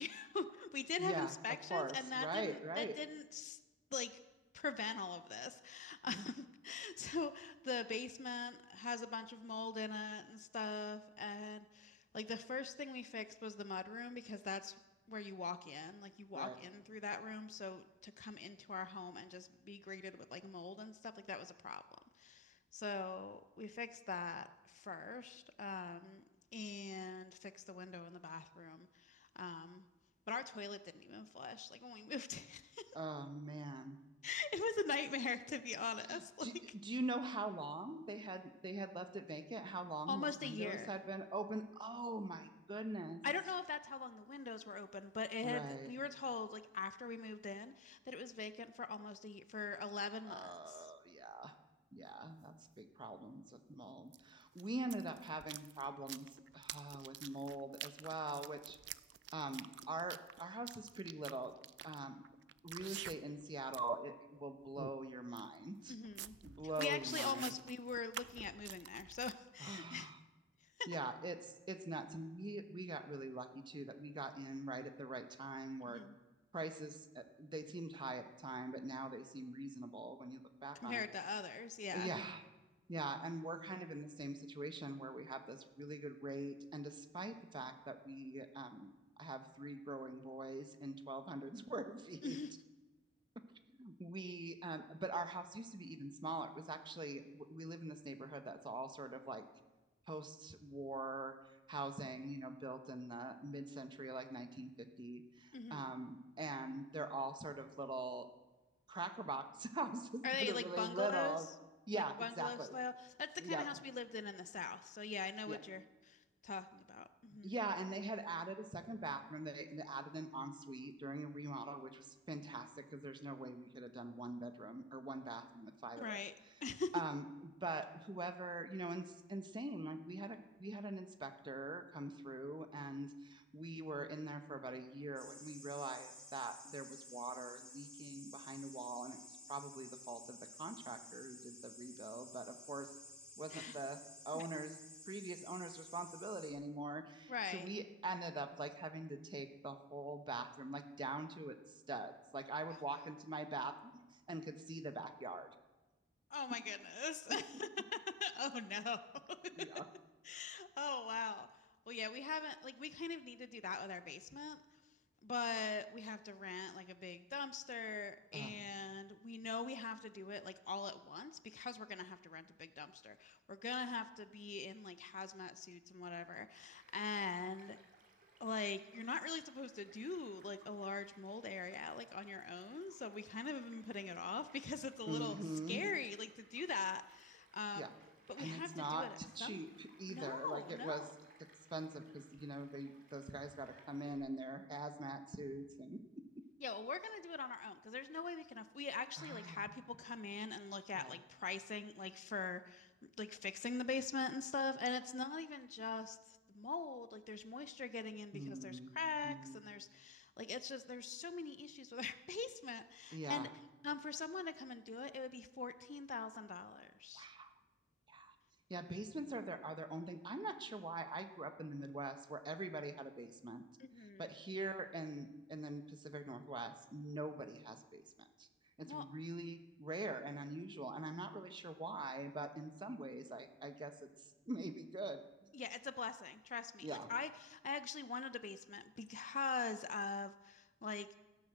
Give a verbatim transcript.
We did have yeah, inspections, and that right, didn't, right. that didn't like prevent all of this. Um, so the basement has a bunch of mold in it and stuff, and like the first thing we fixed was the mud room, because that's where you walk in, like you walk right. in through that room. So to come into our home and just be greeted with like mold and stuff, like that was a problem. So we fixed that first, um, and fixed the window in the bathroom. Um, but our toilet didn't even flush, like when we moved in. Oh man. It was a nightmare, to be honest. Like, do, do you know how long they had they had left it vacant? How long almost the windows a year had been open? Oh my goodness. I don't know if that's how long the windows were open, but it had, right. we were told like after we moved in that it was vacant for almost a year, for eleven months. Oh yeah. Yeah, that's big problems with mold. We ended up having problems uh, with mold as well, which um, our our house is pretty little. Um, real estate in Seattle, it will blow your mind. Mm-hmm. Blow we actually almost, we were looking at moving there, so. Yeah, it's it's nuts. And we, we got really lucky too that we got in right at the right time where mm-hmm. prices, they seemed high at the time, but now they seem reasonable when you look back compared on it. to others. Yeah. Yeah. Yeah. And we're kind of in the same situation where we have this really good rate. And despite the fact that we um, have three growing boys in twelve hundred square feet, we, um, but our house used to be even smaller. It was actually, we live in this neighborhood that's all sort of like post-war housing, you know, built in the mid-century, like nineteen fifty. Mm-hmm. Um, and they're all sort of little cracker box houses. Are they like really bungalows? Little. Yeah, like bungalow exactly. style? That's the kind yeah. of house we lived in in the South. So yeah, I know yeah. what you're talking about. Mm-hmm. Yeah, and they had added a second bathroom. They, they added an ensuite during a remodel, which was fantastic because there's no way we could have done one bedroom or one bathroom with five right. of us. um, but whoever, you know, ins- insane. Like we had a we had an inspector come through, and we were in there for about a year when we realized that there was water leaking behind a wall, and it was probably the fault of the contractor who did the rebuild. But of course, wasn't the owner's previous owner's responsibility anymore. Right. So we ended up like having to take the whole bathroom like down to its studs. Like I would walk into my bathroom and could see the backyard. Oh my goodness. Oh no. Yeah. Oh wow. Well, yeah, we haven't like we kind of need to do that with our basement, but we have to rent like a big dumpster, uh. and we know we have to do it like all at once because we're gonna have to rent a big dumpster. We're gonna have to be in like hazmat suits and whatever, and like you're not really supposed to do like a large mold area like on your own. So we kind of have been putting it off because it's a little mm-hmm. scary like to do that. Um, yeah. But we and have it's to not do it cheap some... either. No, like it no. was expensive because you know they those guys got to come in in their hazmat suits and. Yeah, well, we're gonna do it on our own because there's no way we can. We actually like had people come in and look at like pricing, like for like fixing the basement and stuff, and it's not even just the mold. Like there's moisture getting in because mm. there's cracks and there's. Like, it's just, there's so many issues with our basement. Yeah. And um, for someone to come and do it, it would be fourteen thousand dollars. Wow. Yeah, basements are their are their own thing. I'm not sure why. I grew up in the Midwest where everybody had a basement, mm-hmm. but here in in the Pacific Northwest, nobody has a basement. It's well, really rare and unusual, and I'm not really sure why. But in some ways, I, I guess it's maybe good. Yeah, it's a blessing. Trust me. Yeah. Like, I I actually wanted a basement because of like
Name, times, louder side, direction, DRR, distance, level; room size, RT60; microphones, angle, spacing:
voice 1, 0.0-3.6 3.9-4.1 4.5-14.8 15.1-21.8 22.2-26.2 26.5-29.8 30.3-32.9 34.2-36.5 40.1-40.9 43.2-50.9 65.9-66.4 66.8-70.1 70.8-70.9 75.9-76.1 80.8-82.1 92.2-92.5 105.5-105.9 110.2-111.4 112.0-117.5 126.0-126.3 126.6-126.9 143.5-143.8 144.3-144.5 147.3-147.7 152.9-153.0 156.3-159.0 159.3-159.7 160.2-161.5 161.9-164.6 165.2-177.8 178.4-185.4 185.7-187.9 188.3-189.2 189.4-189.6 190.1-191.1 196.6-206.2 206.5-213.5 213.8-217.3 223.8-224.3 228.9-229.0 235.5-241.1, left 5 dB, 45° left, 15 dB, 0.5 m, -43 dB
voice 2, 1.0-3.0 6.1-6.2 16.3-16.6 32.9-34.0 36.1-36.5 36.8-43.2 45.4-45.9 50.3-51.5 51.9-56.3 56.5-58.8 59.3-61.5 61.8-62.2 62.6-66.0 66.4-67.5 69.6-70.2 70.9-76.0 76.5-81.1 81.9-82.4 82.9-88.9 89.2-92.4 93.8-99.4 100.1-101.4 101.7-108.3 108.9-111.5 111.9-112.7 113.4-113.6 115.5-115.6 117.4-126.2 126.9-139.2 139.5-142.9 143.4-144.8 145.1-151.6 151.9-155.5 157.3-157.4 159.6-159.8 168.3-168.6 185.1-185.8 187.7-187.9 188.4-191.0 191.7-196.5 199.2-199.6 201.0-201.2 208.3-208.9 209.2-209.6 213.1-213.5 217.1-217.5 218.1-218.3 218.7-223.6 224.0-228.5 228.8-234.1 234.5-235.2 236.8-237.1, right 2 dB, 25° right, 10 dB, 1.0 m, -44 dB
sound 1, 52.1-52.2 54.1-54.2 54.5-63.4 63.7-64.0 64.4-64.5 64.8-64.9 65.4-65.5 65.9-69.3, right 10 dB, 85° right, 0.5 m, -49 dB
sound 2, 135.2-146.5, left 2 dB, 5° left, 2.4 m, -55 dB
Child speech kid speaking / Stream / Car passing by, 176.5-194.1, right 3 dB, 50° right, 2.6 m, -66 dB
15.5 x 11.5 x 7.7 m, 1.1 s
head